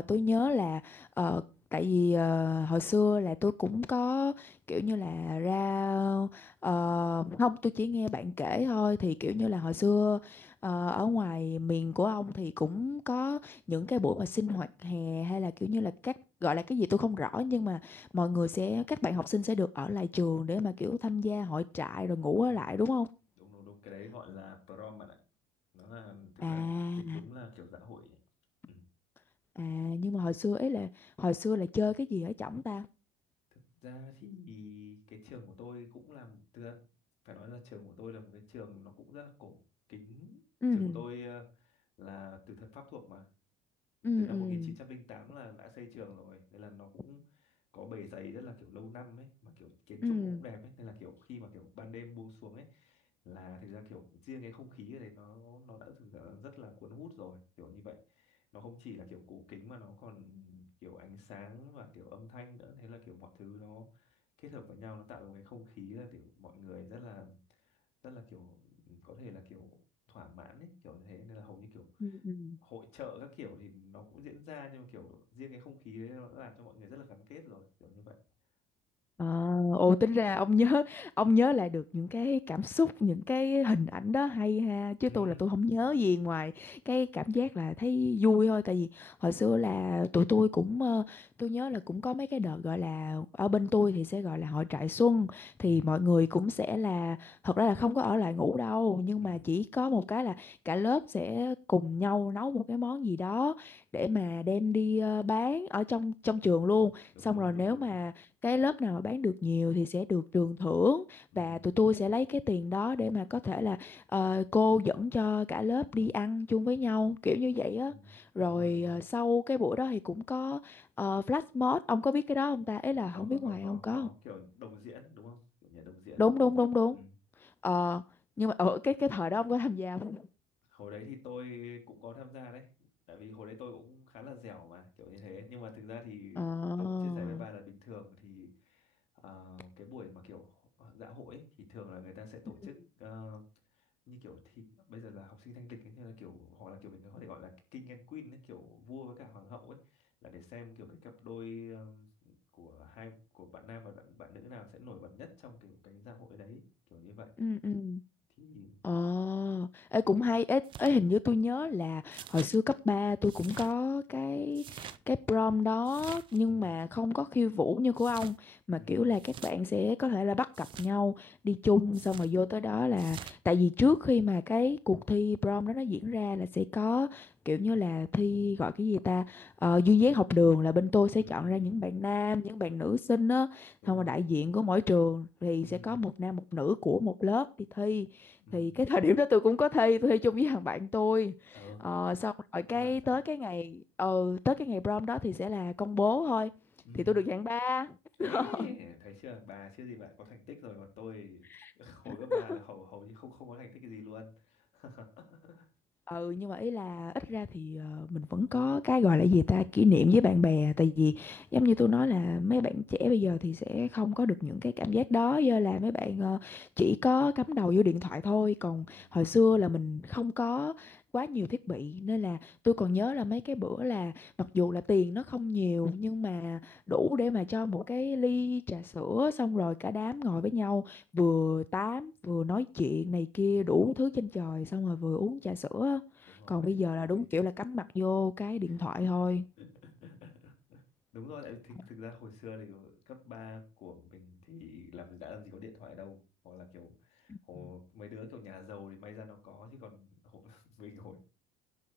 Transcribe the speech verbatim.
tôi nhớ là ờ, tại vì ờ, hồi xưa là tôi cũng có kiểu như là ra ờ, không, tôi chỉ nghe bạn kể thôi, thì kiểu như là hồi xưa ờ, ở ngoài miền của ông thì cũng có những cái buổi mà sinh hoạt hè, hay là kiểu như là các gọi là cái gì tôi không rõ, nhưng mà mọi người sẽ các bạn học sinh sẽ được ở lại trường để mà kiểu tham gia hội trại rồi ngủ ở lại, đúng không? Đúng đúng đúng, cái đấy gọi là prom bạn ạ. Nó là thực ra À, tính đúng là kiểu dạ hội ấy. Ừ. à, nhưng mà hồi xưa ấy là hồi xưa là chơi cái gì ở trỏng ta? Thực ra thì cái trường của tôi cũng là, thực ra phải nói là trường của tôi là một cái trường nó cũng rất là cổ kính. Trường của Ừ, tôi ờ, là từ thời Pháp thuộc mà, từ ừ, năm ừ, một nghìn chín trăm lẻ tám là đã xây trường rồi, nên là nó cũng có bề dày rất là kiểu lâu năm ấy, mà kiểu kiến trúc cũng ừ, đẹp ấy, nên là kiểu khi mà kiểu ban đêm buông xuống ấy, là thực ra kiểu riêng cái không khí ở đấy nó nó đã thực ra rất là cuốn hút rồi, kiểu như vậy. Nó không chỉ là kiểu cổ kính mà nó còn kiểu ánh sáng và kiểu âm thanh nữa, thế là kiểu mọi thứ nó kết hợp với nhau, nó tạo ra một cái không khí là kiểu mọi người rất là rất là kiểu có thể là kiểu thỏa mãn ấy, kiểu như thế, nên là hầu như kiểu ừ, ừ. hội chợ các kiểu thì nó cũng diễn ra, nhưng mà kiểu riêng cái không khí đấy nó đã làm cho mọi người rất là gắn kết rồi, kiểu như vậy. À, ồ, tính ra ông nhớ ông nhớ lại được những cái cảm xúc, những cái hình ảnh đó hay ha, chứ tôi là tôi không nhớ gì ngoài cái cảm giác là thấy vui thôi. Tại vì hồi xưa là tụi tôi cũng ờ, tôi nhớ là cũng có mấy cái đợt gọi là ở bên tôi thì sẽ gọi là hội trại xuân, thì mọi người cũng sẽ là thật ra là không có ở lại ngủ đâu, nhưng mà chỉ có một cái là cả lớp sẽ cùng nhau nấu một cái món gì đó để mà đem đi ờ, bán ở trong trong trường luôn. Đúng Xong rồi rồi đúng nếu rồi. mà cái lớp nào mà bán được nhiều thì sẽ được trường thưởng, Ừ. và tụi tôi sẽ lấy cái tiền đó để mà có thể là ờ, cô dẫn cho cả lớp đi ăn chung với nhau kiểu như vậy á. Ừ. Đúng rồi Rồi đúng ờ, rồi. sau cái buổi đó thì cũng có uh, flash mob, ông có biết cái đó không ta, ấy là Có không có biết có ngoài ông có có không? có kiểu đồng diễn đúng không, kiểu nhà đồng diễn. Đúng, đúng, đúng, đúng. Ừ. Ờ, nhưng mà ở cái cái thời đó ông có tham gia không? Hồi đấy thì tôi cũng có tham gia đấy, tại vì hồi đấy tôi cũng khá là dẻo mà, kiểu như thế, nhưng mà thực ra thì Ờ, tôi cũng chia sẻ với bà là bình thường thì ờ, cái buổi mà kiểu dạ hội ấy, thì thường là người ta sẽ tổ chức ờ, như kiểu thì bây giờ là học sinh thanh lịch ấy, như là kiểu hoặc là kiểu mình có thể gọi là king and queen ấy, kiểu vua với cả hoàng hậu ấy, là để xem kiểu cái cặp đôi ừm, của hai của bạn nam và bạn bạn nữ nào sẽ nổi bật nhất trong kiểu cái dạ hội đấy, kiểu như vậy. ừ, ừ. Thì Ờ, ê, cũng hay. Ê, ê, hình như tôi nhớ là hồi xưa cấp ba tôi cũng có cái cái prom đó, nhưng mà không có khiêu vũ như của ông, mà kiểu ừm, là các bạn sẽ có thể là bắt cặp nhau đi chung, xong rồi vô tới đó là tại vì trước khi mà cái cuộc thi prom đó nó diễn ra là sẽ có kiểu như là thi gọi cái gì ta, ờ, duy nhất học đường, là bên tôi sẽ chọn ra những bạn nam những bạn nữ xinh á, đúng xong rồi rồi. đại diện của mỗi trường thì sẽ có Ừm, một nam một nữ của một lớp đi thi. Thì ừm, cái thời điểm đó tôi cũng có thi tôi thi chung với thằng bạn tôi. ờ ờ, Xong rồi cũng gần cái tới đấy. cái ngày ờ tới cái ngày prom đó thì sẽ là công bố thôi, thì tôi được Ừm. hạng ba. Ê, thấy chưa, bà chưa gì bạn có thành tích rồi, còn tôi hồi cấp ba là hầu hầu như không không có thành tích gì luôn. Ừ, nhưng mà ý là ít ra thì ờ, mình vẫn có cái gọi là gì ta, kỷ niệm với bạn bè. Tại vì giống như tôi nói là mấy bạn trẻ bây giờ thì sẽ không có được những cái cảm giác đó, do là mấy bạn ờ, chỉ có cắm đầu vô điện thoại thôi. Còn hồi xưa là mình không có quá nhiều thiết bị, nên là tôi còn nhớ là mấy cái bữa là mặc dù là tiền nó không nhiều, nhưng mà đủ để mà cho một cái ly trà sữa, xong rồi cả đám ngồi với nhau vừa tám vừa nói chuyện này kia đủ thứ trên trời, xong rồi vừa uống trà sữa. Đúng Còn rồi. bây giờ là đúng kiểu là cắm mặt vô cái điện thoại thôi. Đúng rồi, tại vì thực, thực ra hồi xưa thì cấp ba của mình thì làm đã làm gì có điện thoại đâu, hoặc là kiểu hồ, mấy đứa kiểu nhà giàu thì may ra nó có, chứ còn hồi, mình hồi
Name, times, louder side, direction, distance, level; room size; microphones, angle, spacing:
voice 1, 0.0-1.4 1.7-16.1 16.4-23.1 26.4-27.3 29.6-32.9 40.6-41.0 44.0-44.7 50.0-50.4 72.0-72.6 79.2-124.1 126.2-127.0 127.4-128.0 128.4-130.3 136.4-137.4 157.4-158.0 158.8-196.5 196.9-198.6 201.6-201.7 202.3-202.6 206.1-239.4 247.3-247.4, left 4 dB, 15° left, 0.4 m, -29 dB
voice 2, 23.4-25.2 25.7-28.2 28.6-28.8 33.5-36.8 37.2-39.6 39.9-40.4 40.7-43.3 44.2-67.4 68.0-69.8 70.1-78.1 85.0-85.5 95.6-95.9 99.2-99.5 107.1-108.0 111.3-111.8 113.7-113.8 117.5-119.0 123.1-126.5 126.9-127.1 130.7-132.7 133.1-136.4 136.8-143.4 143.8-156.6 156.9-157.3 158.4-158.8 160.0-160.2 166.5-166.7 168.8-169.1 171.6-171.9 181.2-181.9 183.8-184.1 185.6-186.0 188.4-188.8 191.5-191.8 192.7-193.2 196.8-197.2 198.2-201.5 201.8-205.7 218.7-219.1 236.3-237.3 238.7-238.8 239.6-240.8 241.1-251.2, left 6 dB, 60° left, 3.5 m, -48 dB
sound 1, 160.6-161.0 162.1-162.6 163.2-163.7 164.5-165.0 165.9-166.4 168.0-168.4 169.1-169.5 170.5-170.9 171.9-172.3 173.0-173.4, right 11 dB, 40° right, 0.6 m, -46 dB
10.5 x 8.6 x 4.8 m
supercardioid pair, 110°, 12 cm